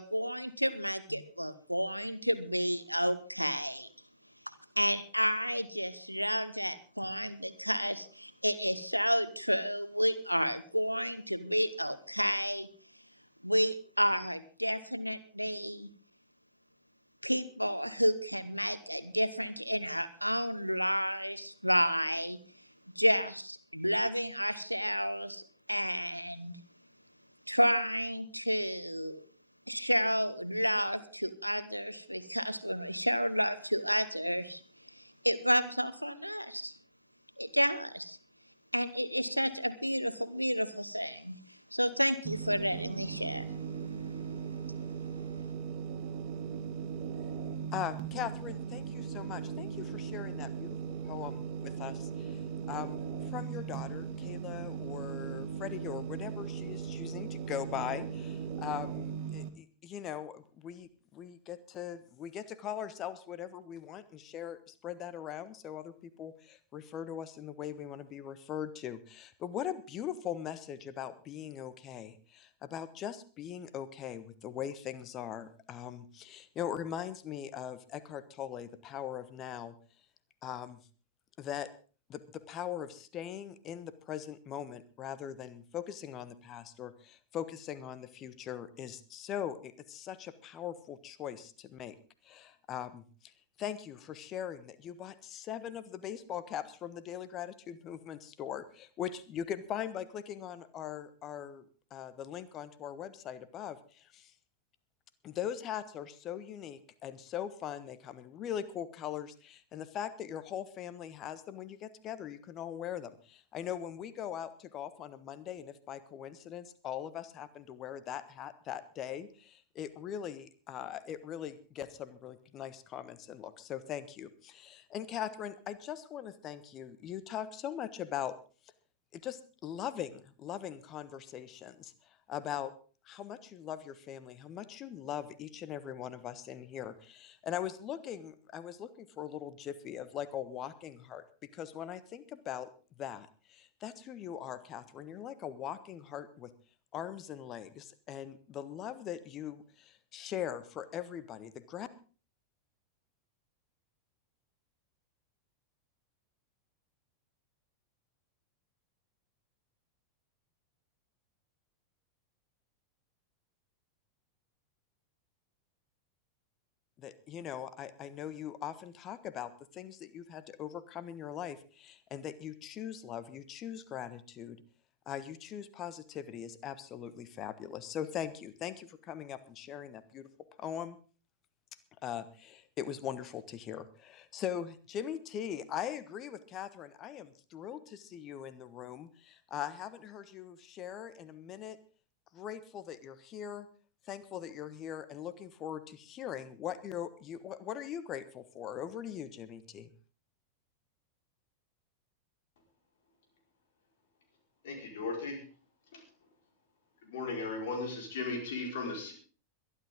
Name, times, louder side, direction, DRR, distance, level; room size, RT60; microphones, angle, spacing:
voice 1, 0.0-3.9 4.5-12.7 13.4-15.9 17.2-22.4 23.0-25.4 25.7-26.6 27.5-29.2 29.7-34.6 35.0-36.7 37.4-38.2 38.7-43.4, equal, 90° right, 13 dB, 0.9 m, -31 dB
sound 1, 42.2-59.5, right 7 dB, 40° right, 1.9 m, -38 dB
voice 2, 47.7-50.8 51.0-79.7 80.4-80.8 81.4-81.7 82.1-91.9 92.2-93.3 93.6-104.3 105.2-128.3 129.1-131.9 132.3-132.7 133.0-142.7 143.0-146.5 146.9-151.9 167.0-174.6 175.1-180.3 180.6-181.0 182.0-191.8 192.3-193.7 194.1-199.9, left 10 dB, 30° left, 14 dB, 1.3 m, -41 dB
voice 3, 204.6-205.4 205.9-206.0 207.0-209.1, left 3 dB, 55° left, 2 dB, 5.1 m, -36 dB
22.0 x 11.5 x 3.8 m, 0.38 s
figure-of-eight pair, 90°, 0 cm